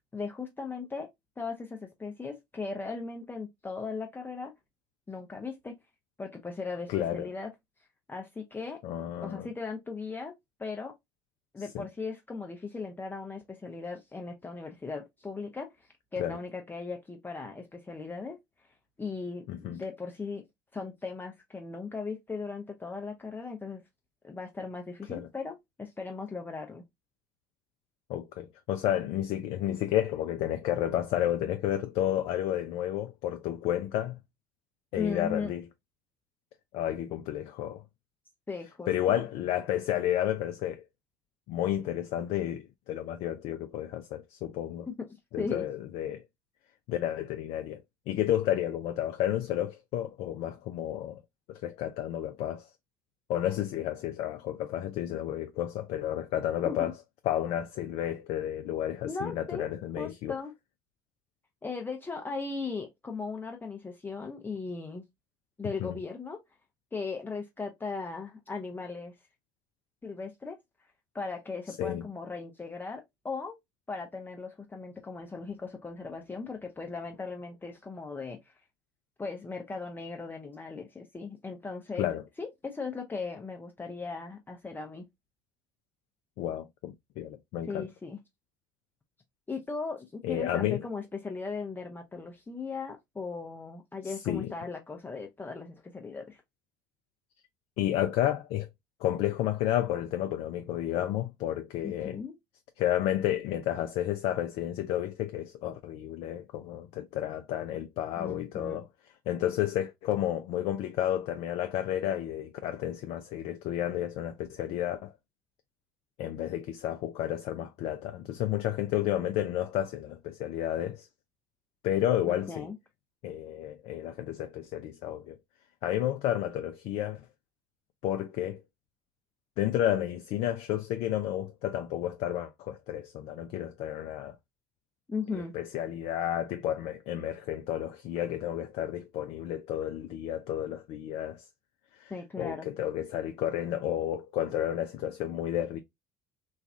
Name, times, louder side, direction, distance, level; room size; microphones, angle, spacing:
voice 1, 0.1-1.1 1.4-4.5 5.1-5.8 6.2-7.5 8.1-8.8 9.2-10.3 10.6-10.9 11.5-15.7 16.1-18.4 19.0-20.4 20.7-23.8 24.2-26.8 35.0-35.5 38.5-39.2 44.9-45.1 45.4-45.6 56.6-56.9 59.0-59.7 60.0-60.5 61.6-65.0 65.6-66.4 66.9-69.1 70.0-70.6 71.1-73.6 73.9-78.5 79.2-82.1 82.4-85.1 87.7-88.2 89.5-96.4 101.8-102.4 108.2-108.8 122.3-122.8 135.1-135.5 142.1-142.7, left 4 dB, 20° left, 0.6 m, -38 dB
voice 2, 6.9-7.3 8.8-9.5 11.6-11.9 16.2-16.4 19.5-19.8 25.1-25.3 28.1-34.2 34.9-35.7 36.7-37.8 38.9-40.9 41.5-44.9 45.3-46.2 46.9-47.8 48.1-51.2 51.5-52.7 53.3-56.9 57.3-60.3 65.8-66.0 71.8-72.1 82.0-82.2 86.4-87.9 90.2-90.8 94.0-94.5 97.8-98.7 99.0-102.2 102.8-108.9 109.3-115.1 116.2-121.1 121.8-122.7 123.2-125.4 125.8-127.2 128.0-128.6 129.6-134.4 135.3-141.5 141.9-142.1 142.4-145.8, left 12 dB, 60° left, 0.4 m, -31 dB
3.2 x 2.3 x 2.4 m
hypercardioid pair, 65°, 11 cm